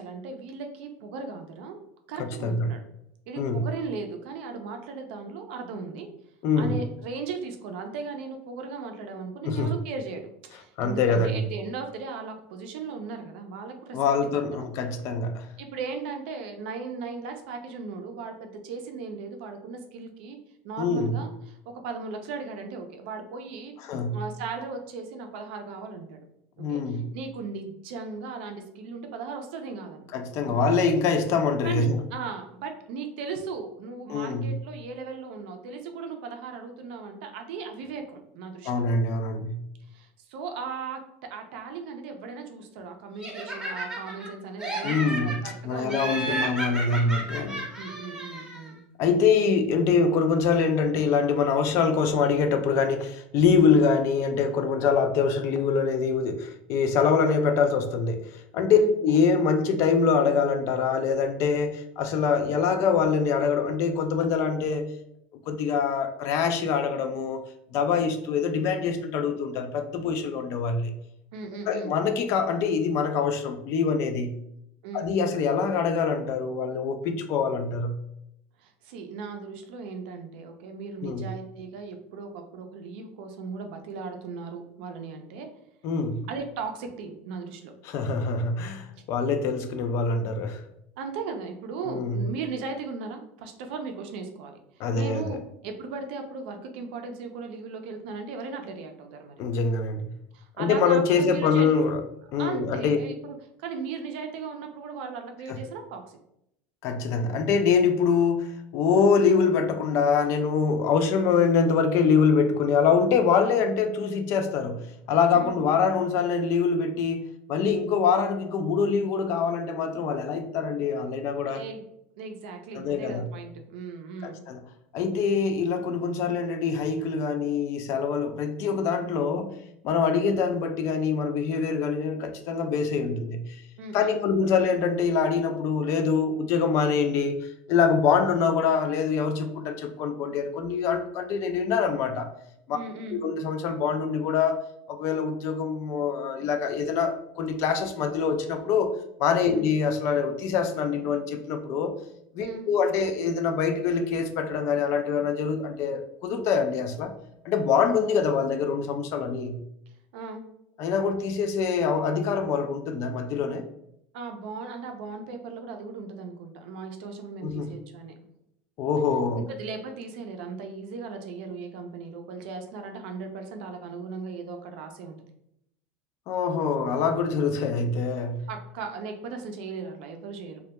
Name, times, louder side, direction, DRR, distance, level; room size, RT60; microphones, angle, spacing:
voice 1, 0.0-1.8 2.1-2.9 3.3-6.1 6.6-14.0 14.3-14.7 15.6-20.4 20.6-21.6 21.8-26.2 26.6-26.8 27.1-30.1 30.4-30.7 31.6-38.9 39.9-41.0 41.3-46.5 47.8-48.8 58.8-58.9 71.3-71.9 74.8-75.1 78.6-85.5 86.3-87.7 91.0-94.6 94.9-99.3 100.3-101.7 102.3-106.2 115.3-115.5 121.5-121.8 122.2-124.4 133.8-134.2 142.7-143.2 149.4-149.7 152.4-152.7 160.1-160.4 164.1-168.2 169.3-175.2 178.5-180.6, right 4 dB, 80° right, 5 dB, 0.4 m, -37 dB
voice 2, 3.4-3.7 6.4-6.8 9.4-9.8 10.8-11.4 13.9-15.5 20.8-21.1 23.9-24.2 26.6-27.1 30.1-32.0 34.1-34.6 38.7-39.6 44.8-45.4 45.7-47.6 49.0-64.9 65.5-67.4 67.7-71.0 71.7-74.3 74.9-78.0 81.0-81.3 85.8-86.2 87.8-90.6 91.9-92.2 94.8-95.4 99.4-100.1 100.6-102.0 102.3-103.0 105.5-105.6 106.8-121.6 122.7-123.3 124.2-124.6 124.9-129.5 129.8-133.6 133.9-137.4 137.7-142.3 142.7-142.8 143.1-144.6 144.9-148.9 149.2-151.9 152.3-157.1 157.4-159.6 160.8-163.7 167.4-167.7 168.8-169.4 176.3-178.4, left 5 dB, 55° left, 7 dB, 0.3 m, -24 dB
Laughter, 43.2-44.3 44.6-45.5 45.9-48.7, right 1 dB, 10° right, 0.6 m, -33 dB
2.2 x 2.1 x 2.8 m, 0.78 s
supercardioid pair, 120°, 6 cm